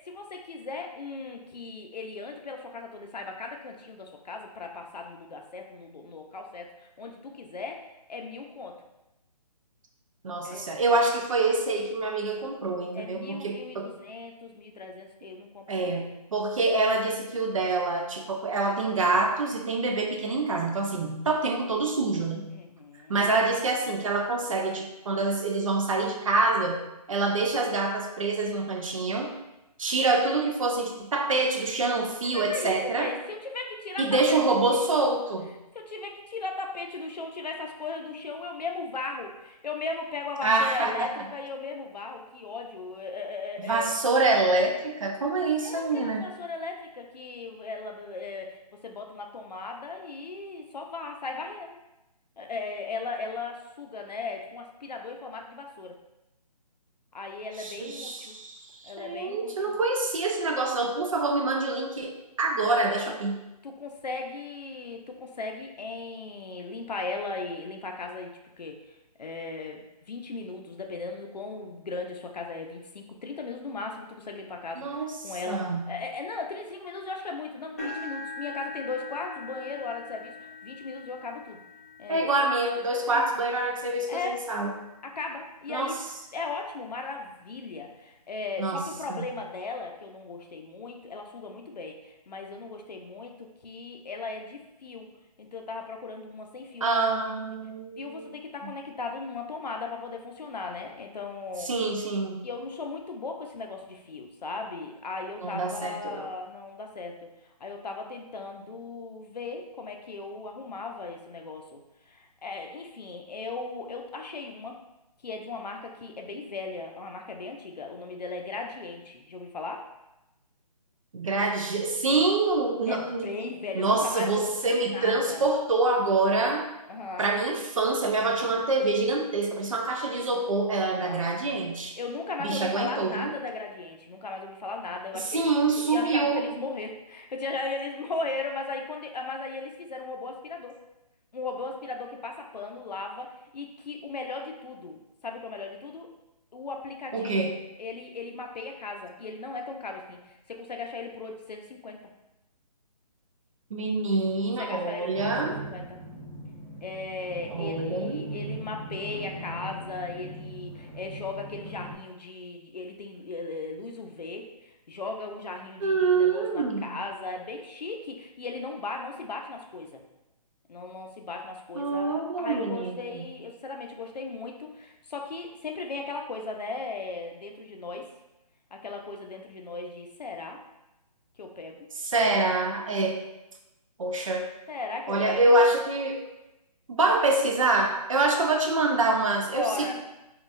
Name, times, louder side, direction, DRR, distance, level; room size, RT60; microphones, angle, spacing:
voice 1, 0.0-7.8 8.1-8.8 10.4-10.7 12.5-12.6 12.9-16.0 22.5-23.2 32.2-35.2 35.7-43.9 45.6-48.6 48.8-51.8 52.4-56.0 57.1-58.4 58.8-59.5 62.5-63.3 63.6-68.8 69.2-81.6 82.0-82.3 83.0-83.3 84.1-84.4 85.0-86.0 86.3-95.1 95.4-96.9 98.0-101.7 102.4-107.3 107.6-111.8 112.1-114.7 115.2-119.8 122.9-125.5 126.9-127.3 128.2-128.5 131.0-131.3 132.0-135.4 135.9-140.7 141.3-143.3 143.5-146.1 146.5-147.5 147.8-152.0 154.6-156.0 156.8-170.0 170.7-178.1 178.7-180.6 181.4-181.9 184.7-185.4 189.5-189.9, left 3 dB, 85° left, 3 dB, 0.6 m, -37 dB
voice 2, 10.2-13.9 15.7-22.5 23.1-26.8 27.1-29.3 29.8-33.1 34.0-35.5 40.4-41.1 43.6-46.3 57.6-63.4 74.8-75.1 75.5-75.9 82.1-84.7 85.7-86.0 88.6-89.3 96.8-98.3 98.6-98.7 101.6-102.4 105.4-106.3 121.1-123.3 123.7-126.6 127.2-132.0 132.4-133.3 135.1-136.4 147.1-147.5 153.7-155.6 157.5-158.3 165.8-167.0 171.7-173.3 182.0-183.2 184.0-184.5 185.1-186.2 186.9-189.9, right 3 dB, 55° right, 2 dB, 0.5 m, -26 dB
sound 1, 77.8-85.8 86.4-86.7 87.1-87.2 88.6-88.7, left 3 dB, 25° left, 0.4 m, -43 dB
sound 2, 155.1-161.9, right 1 dB, 35° right, 1.1 m, -39 dB
3.8 x 2.4 x 2.5 m, 0.95 s
hypercardioid pair, 175°, 20 cm